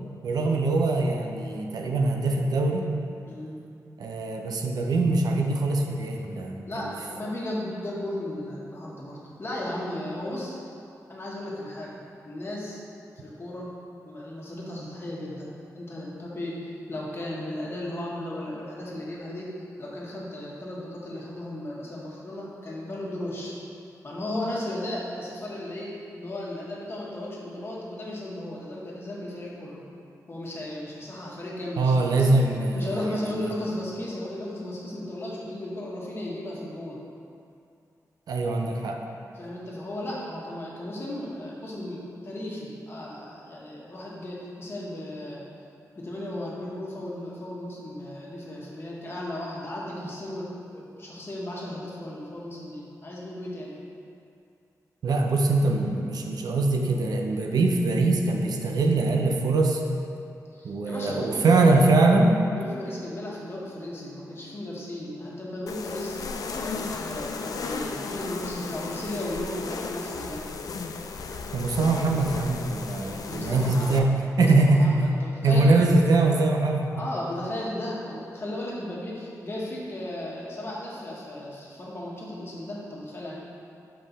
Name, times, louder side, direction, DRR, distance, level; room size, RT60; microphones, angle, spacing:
voice 1, 0.2-2.9 4.0-6.9 31.8-33.2 38.3-39.0 55.0-59.8 60.6-62.4 71.5-74.9 75.4-76.9, right 2 dB, 85° right, 2 dB, 0.6 m, -23 dB
voice 2, 3.2-3.6 6.7-10.6 11.1-12.8 13.2-13.7 14.0-15.5 15.7-19.5 19.8-23.6 24.0-29.8 30.3-32.3 32.7-37.0 39.3-45.4 45.9-53.7 60.5-61.8 62.5-70.4 73.3-74.0 74.4-75.7 76.9-83.4, left 1 dB, 40° left, -5 dB, 1.4 m, -35 dB
sound 1, 65.7-74.0, left 4 dB, 70° left, 0.4 m, -35 dB
5.5 x 5.4 x 4.1 m, 2.5 s
wide cardioid pair, 85°, 7 cm